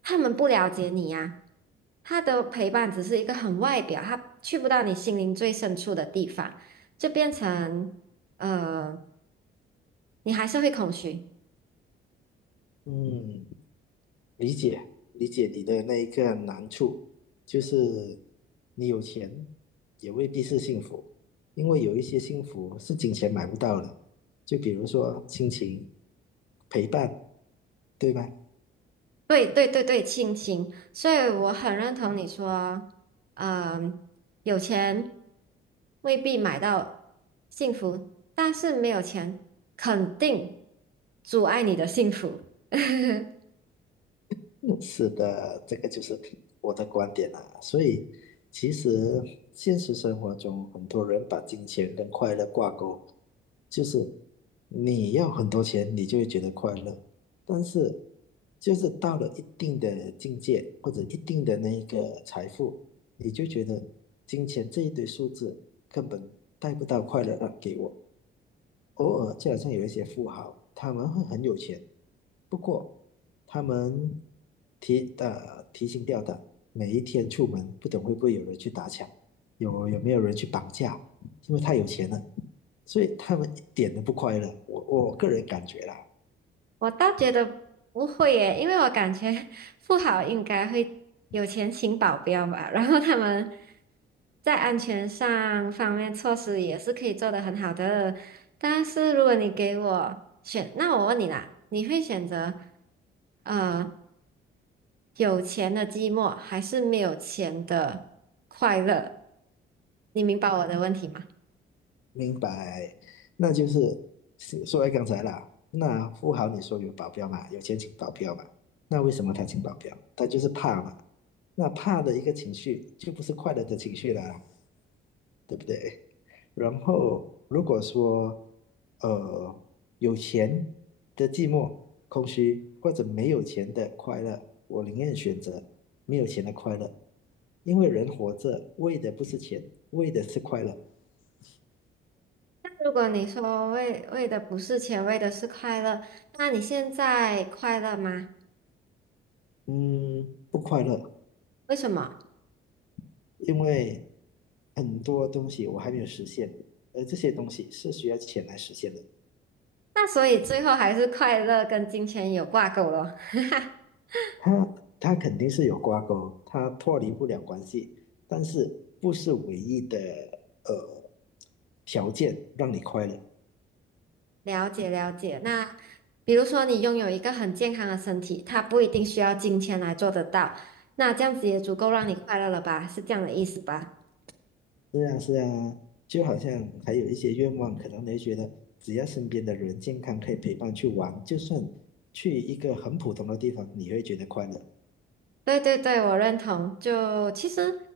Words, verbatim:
他们不了解你呀、他的陪伴只是一个很外表，他去不到你心灵最深处的地方，就变成呃，你还是会空虚。嗯，理解理解你的那一个难处，就是你有钱也未必是幸福，因为有一些幸福是金钱买不到的，就比如说亲情、陪伴，对吧？对对对对，亲情，所以我很认同你说，嗯，有钱未必买到幸福，但是没有钱肯定阻碍你的幸福。是的，这个就是我的观点啊。所以其实现实生活中，很多人把金钱跟快乐挂钩，就是你要很多钱，你就会觉得快乐，但是就是到了一定的境界或者一定的那个财富，你就觉得金钱这一堆数字根本带不到快乐让给我。偶尔就好像有一些富豪，他们会很有钱，不过他们提呃提心吊胆，每一天出门不懂会不会有人去打抢，有有没有人去绑架，因为太有钱了，所以他们一点都不快乐。我我个人感觉啦。我倒觉得不会耶，因为我感觉富豪应该会有钱请保镖吧，然后他们在安全上方面措施也是可以做得很好的。但是如果你给我选，那我问你啦，你会选择呃有钱的寂寞，还是没有钱的快乐？你明白我的问题吗？明白，那就是说回刚才啦，那富豪你说有保镖嘛，有钱请保镖嘛，那为什么他请保镖？他就是怕嘛，那怕的一个情绪就不是快乐的情绪啦，对不对？然后如果说呃有钱的寂寞空虚，或者没有钱的快乐，我宁愿选择没有钱的快乐，因为人活着为的不是钱，为的是快乐。那如果你说为为的不是钱，为的是快乐，那你现在快乐吗？嗯，不快乐。为什么？因为很多东西我还没有实现，而这些东西是需要钱来实现的。那所以最后还是快乐跟金钱有挂钩咯。它它肯定是有挂钩，它脱离不了关系，但是不是唯一的呃条件让你快乐。了解了解。那比如说你拥有一个很健康的身体，它不一定需要金钱来做得到，那这样子也足够让你快乐了吧？是这样的意思吧？是啊是啊，就好像还有一些愿望，可能你会觉得只要身边的人健康可以陪伴去玩，就算去一个很普通的地方，你会觉得快乐。对对对，我认同。就其实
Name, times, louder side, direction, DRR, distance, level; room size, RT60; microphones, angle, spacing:
voice 1, 0.0-1.3 2.0-4.2 4.4-6.5 7.0-7.9 8.4-9.0 10.3-11.2 29.3-32.8 33.4-33.9 34.5-35.1 36.0-36.9 37.6-38.0 38.4-39.4 39.8-40.5 41.3-42.4 42.7-43.3 86.8-87.5 87.9-90.9 91.3-93.5 94.5-100.2 100.5-102.6 103.5-103.9 105.2-108.0 108.5-109.1 110.1-111.2 142.8-148.3 151.7-152.1 159.9-163.7 164.1-164.4 174.5-175.9 176.3-180.7 181.0-183.9 195.5-197.8, right 7 dB, 50° right, 12 dB, 0.7 m, -26 dB
voice 2, 12.9-13.5 14.4-14.8 15.1-16.9 17.5-18.2 18.8-19.5 20.0-21.0 21.6-23.9 24.5-25.8 26.7-27.1 28.0-28.3 44.6-46.2 46.6-48.0 48.5-53.0 53.7-54.1 54.7-56.9 57.5-57.9 58.6-62.7 63.2-63.9 64.3-65.5 65.9-66.3 66.6-67.9 69.0-71.8 72.5-72.8 73.5-74.1 74.8-76.4 76.7-79.1 79.6-81.0 81.5-82.2 82.9-83.5 83.8-86.0 112.1-114.0 114.4-115.4 115.7-118.4 118.9-120.9 121.6-124.4 125.5-126.0 126.3-127.2 127.5-128.3 129.0-129.6 130.0-130.7 131.2-131.7 132.1-134.4 134.7-135.6 136.1-136.9 137.7-139.6 139.9-140.7 149.7-150.3 150.5-151.1 153.4-154.0 154.8-156.5 156.9-159.0 164.4-164.7 165.0-167.8 168.3-168.7 169.0-170.3 170.6-171.0 171.9-173.2 184.9-185.7 186.1-188.5 188.8-191.7 192.1-194.6, left 10 dB, 80° left, 12 dB, 0.7 m, -28 dB
8.0 x 6.2 x 5.6 m, 0.77 s
cardioid pair, 90°, 20 cm